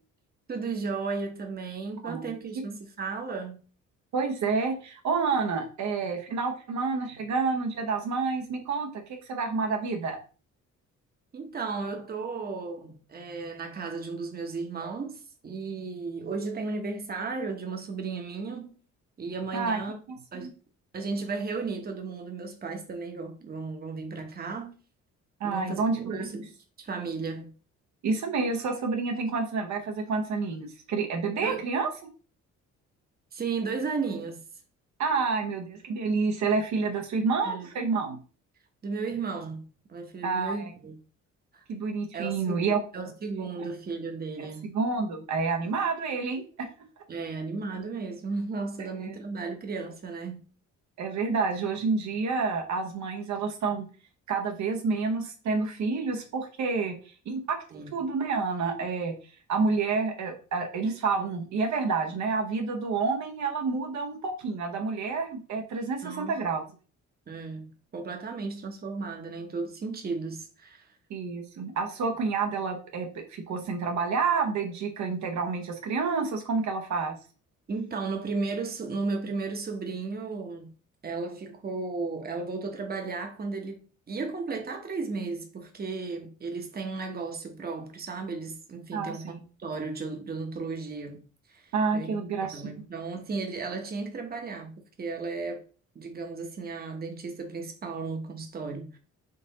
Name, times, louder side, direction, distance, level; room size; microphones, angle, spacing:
voice 1, 0.5-3.6 11.3-18.8 19.2-20.0 20.3-20.5 20.9-24.8 25.4-26.5 26.8-27.5 31.4-31.6 33.3-34.4 37.4-37.7 38.8-39.6 39.9-40.9 41.5-41.6 42.1-42.6 42.9-44.7 47.1-50.4 57.7-57.9 66.0-66.3 67.3-70.9 77.7-80.7 81.0-83.8 84.1-91.2 91.5-92.1 92.5-95.6 95.9-99.0, right 4 dB, 30° right, 0.9 m, -34 dB
voice 2, 2.0-2.3 4.1-10.2 19.5-19.8 20.3-20.5 25.4-26.2 28.0-31.9 35.0-38.2 40.2-40.6 41.7-42.8 44.4-46.9 49.0-49.1 51.0-53.9 54.3-56.9 57.3-59.1 59.5-66.6 71.1-77.2 88.9-89.2 91.7-92.7, right 4 dB, 70° right, 0.8 m, -29 dB
3.8 x 2.5 x 3.9 m
cardioid pair, 90°, 30 cm